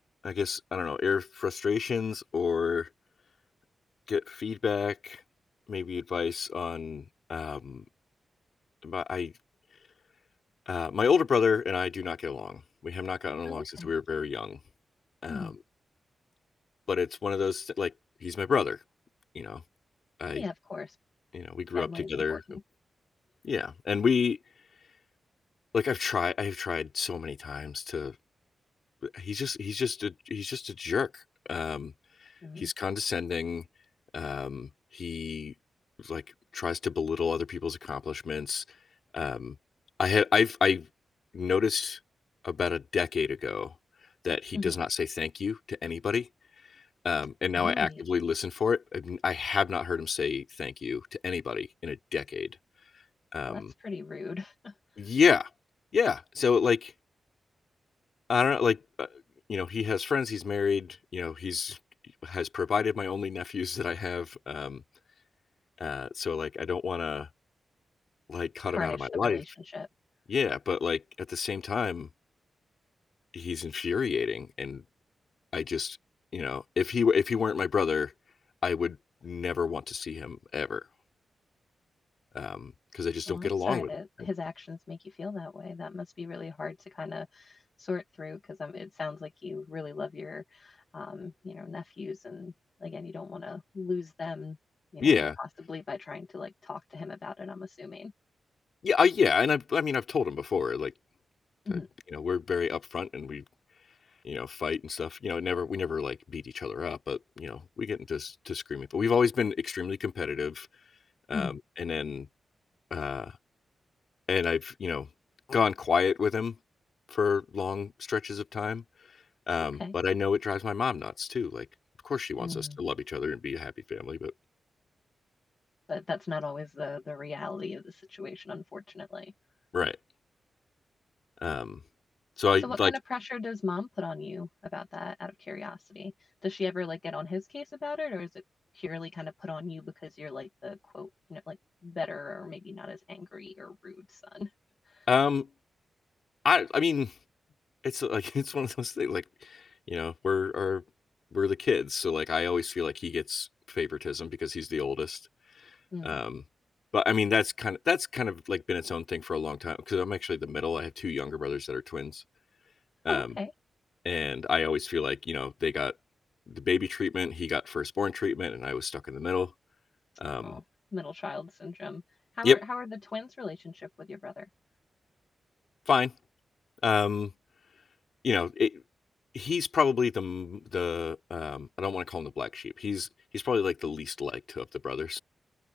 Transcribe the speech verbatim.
I guess, I don't know, air frustrations or get feedback, maybe advice on, um, my I uh, my older brother and I do not get along. We have not gotten Oh, along since okay. we were very young. Mhm. Um, but it's one of those th like, he's my brother, you know? I Yeah, of course. you know, we grew up Family is together. important. Yeah, and we like, I've tried I've tried so many times to he's just he's just a he's just a jerk. Um, Mhm. he's condescending. Um, he, like, tries to belittle other people's accomplishments. Um, I had I've I noticed about a decade ago that he does Mhm. not say thank you to anybody, um, and now I Really? actively listen for it. I've n I have not heard him say thank you to anybody in a decade. That's Um pretty rude. Yeah. Yeah. So, like, I don't know, like, uh, you know, he has friends, he's married, you know, he's has provided my only nephews that I have, um, uh, so, like, I don't wanna, like, cut him out of my Tarnish the life. relationship. Yeah, but, like, at the same time, he's infuriating, and I just you know, if he were if he weren't my brother, I would never want to see him ever, um, because I just Well, don't get I'm along sorry with that him. his actions make you feel that way. That must be really hard to kinda sort through 'cause, um, it sounds like you really love your, um, you know, nephews, and again, you don't wanna lose them, you know, Yeah. possibly by trying to, like, talk to him about it, I'm assuming. Yeah, I yeah, and I've I mean, I've told him before, like, that, Mhm. you know, we're very upfront and we, you know, fight and stuff, you know, never we never, like, beat each other up, but, you know, we get into s to screaming, but we've always been extremely competitive, Mhm. um, and then, uh and I've, you know, gone quiet with him for long stretches of time, um, Okay. but I know it drives my mom nuts too, like, of course she wants us Mm. to love each other and be a happy family, but But that's not always the the reality of the situation, unfortunately. Right. Um, so I So what kind like of pressure does mom put on you about that, out of curiosity? Does she ever, like, get on his case about it, or is it purely kinda put on you because you're, like, the quote, you know, like, better or maybe not as angry or rude son? um, I I mean, it's like it's one of those things, like, you know, we're are we're the kids, so, like, I always feel like he gets favoritism because he's the oldest, Mm, um, but, I mean, that's kind of that's kind of, like, been its own thing for a long time because 'cause I'm actually the middle, I have two younger brothers that are twins, um, okay. and I always feel like, you know, they got the baby treatment, he got firstborn treatment, and I was stuck in the middle, um Oh, middle child syndrome. How are Yep, how are the twins' relationship with your brother? fine, um You know, it he's probably the m the, um I don't wanna call him the black sheep. He's he's probably, like, the least liked of the brothers.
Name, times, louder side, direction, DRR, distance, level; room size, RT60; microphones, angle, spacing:
voice 1, 0.2-2.9 4.1-5.2 5.7-7.8 8.8-9.3 10.7-14.6 15.2-15.6 16.9-17.9 18.2-18.8 19.3-19.6 20.2-20.4 21.3-22.6 23.4-24.4 25.7-28.2 29.0-31.9 32.6-33.7 34.1-35.5 36.0-36.2 36.5-38.8 39.1-39.6 40.0-40.9 41.3-42.0 42.4-43.7 44.2-46.3 47.0-52.6 53.3-53.7 55.0-55.5 55.9-56.9 58.3-59.2 59.5-61.8 62.2-64.8 65.8-67.3 68.3-69.4 70.3-72.1 73.3-74.9 75.5-76.0 76.3-78.1 78.6-79.0 79.2-80.8 82.3-83.9 84.2-84.3 95.0-95.4 98.8-100.9 101.7-101.8 102.1-103.4 104.2-110.7 111.3-112.3 112.9-113.4 114.3-115.1 115.5-116.6 117.1-118.8 119.5-121.7 122.0-124.3 129.7-130.0 131.4-131.8 132.4-132.9 145.1-145.5 146.4-147.1 147.8-150.8 151.3-155.2 155.6-155.8 156.0-156.4 156.9-162.2 163.0-163.3 164.0-165.9 166.5-169.5 170.2-170.6 172.4-172.6 175.9-176.1 176.8-177.3 178.2-178.8 179.3-183.1 183.3-185.2, left 6 dB, 55° left, 3.4 m, -29 dB
voice 2, 13.5-13.9 15.3-15.5 20.3-21.0 21.7-22.6 32.4-32.7 44.5-44.7 47.6-48.0 53.4-55.1 68.7-69.9 83.3-92.5 92.8-94.6 94.9-98.1 101.7-101.9 111.3-111.5 119.7-119.9 122.4-122.8 125.9-129.3 132.6-138.4 138.7-141.6 141.8-144.5 144.9-145.1 155.9-156.2 163.1-163.5 170.4-170.6 170.9-172.0 172.3-174.5, left 4 dB, 40° left, 2.5 m, -38 dB
open air
wide cardioid pair, 165°, 0 cm